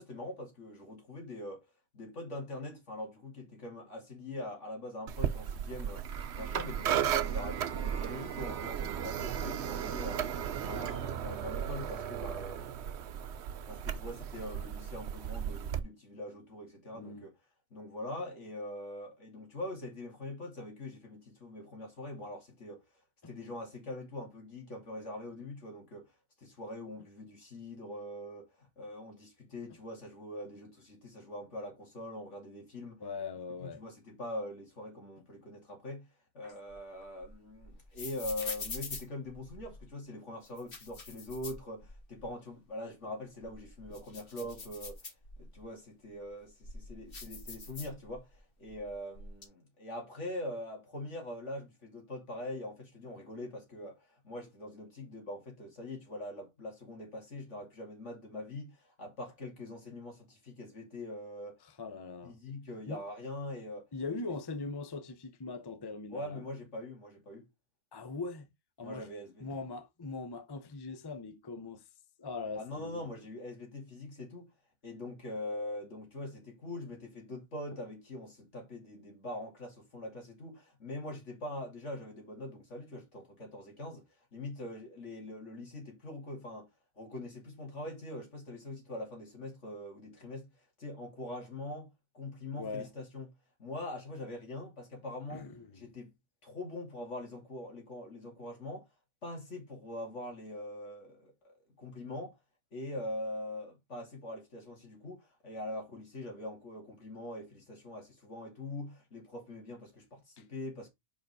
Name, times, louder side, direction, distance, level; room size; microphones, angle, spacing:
voice 1, 0.0-1.6 1.9-6.0 6.4-10.3 10.6-12.8 13.7-17.3 17.7-22.8 23.3-26.1 26.4-33.0 33.6-36.1 36.3-45.0 45.4-61.6 62.2-63.9 66.1-67.5 68.8-69.5 72.5-74.5 74.8-84.0 84.3-86.7 87.0-90.5 90.8-93.3 93.6-96.1 96.4-98.9 99.2-101.3 101.8-102.4 102.7-110.9, left 1 dB, 75° left, 3.0 m, -43 dB
sound 1, 5.1-15.8, right 9 dB, 65° right, 0.9 m, -35 dB
voice 2, 16.9-17.3 23.2-23.3 33.0-33.8 61.6-62.4 62.9-63.0 63.9-66.4 67.9-68.5 68.8-69.1 69.4-71.8 72.2-73.0 92.6-92.9 95.3-95.7 110.4-110.5, left 4 dB, 25° left, 0.7 m, -41 dB
sound 2, 36.4-39.9 40.5-42.3 42.6-42.7 43.2-45.6 46.2-48.4 48.6-49.4, left 3 dB, 50° left, 1.5 m, -45 dB
5.1 x 5.0 x 4.8 m
omnidirectional pair, 1.2 m